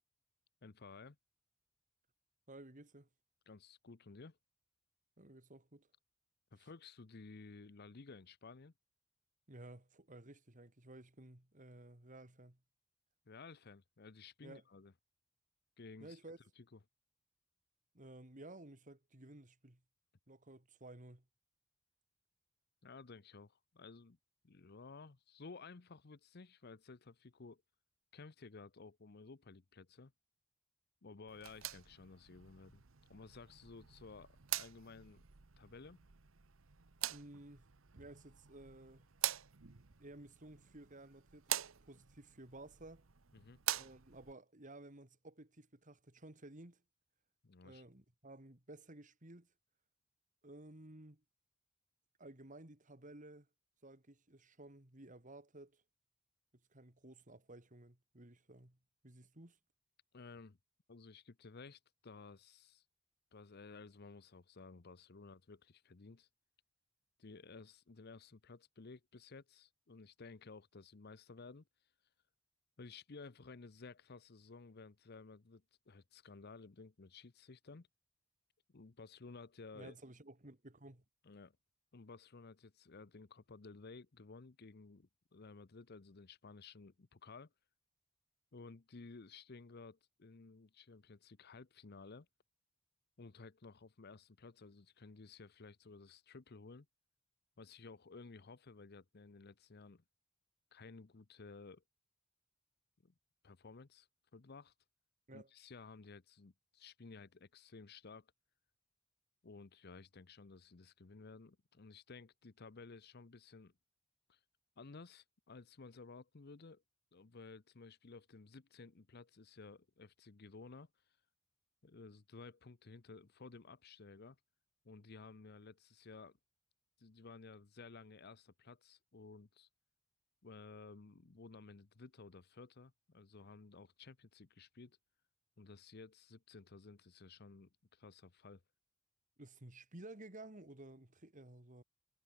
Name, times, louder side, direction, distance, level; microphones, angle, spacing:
voice 1, 0.6-1.2 3.5-4.4 6.5-8.7 13.3-14.9 15.8-16.2 16.6-16.8 22.8-24.2 24.4-27.6 28.1-30.1 31.0-32.8 33.1-35.2 35.6-36.0 43.3-43.6 47.4-47.8 60.1-60.6 60.9-62.8 63.3-66.3 67.2-71.7 72.8-77.9 78.7-80.0 81.2-81.6 81.9-87.5 88.5-92.3 93.2-96.9 97.6-100.0 100.7-101.8 103.0-103.1 103.4-104.1 104.3-104.7 105.3-108.3 109.4-113.7 114.3-114.4 114.8-116.8 117.1-120.9 121.8-124.4 124.8-126.4 127.0-129.7 130.4-135.0 135.6-138.6, left 4 dB, 55° left, 0.8 m, -55 dB
voice 2, 2.5-3.1 5.2-5.9 6.6-6.7 9.5-12.6 14.4-14.6 16.0-16.4 17.9-19.8 20.3-21.2 37.1-37.7 37.9-39.1 40.0-41.6 41.9-43.0 43.7-46.8 47.6-49.5 50.4-51.2 52.2-53.5 53.8-55.8 56.7-58.8 59.0-59.6 79.7-81.0 105.3-105.5 139.4-141.8, right 2 dB, 40° right, 2.6 m, -55 dB
sound 1, 31.3-44.3, right 13 dB, 80° right, 1.1 m, -45 dB
head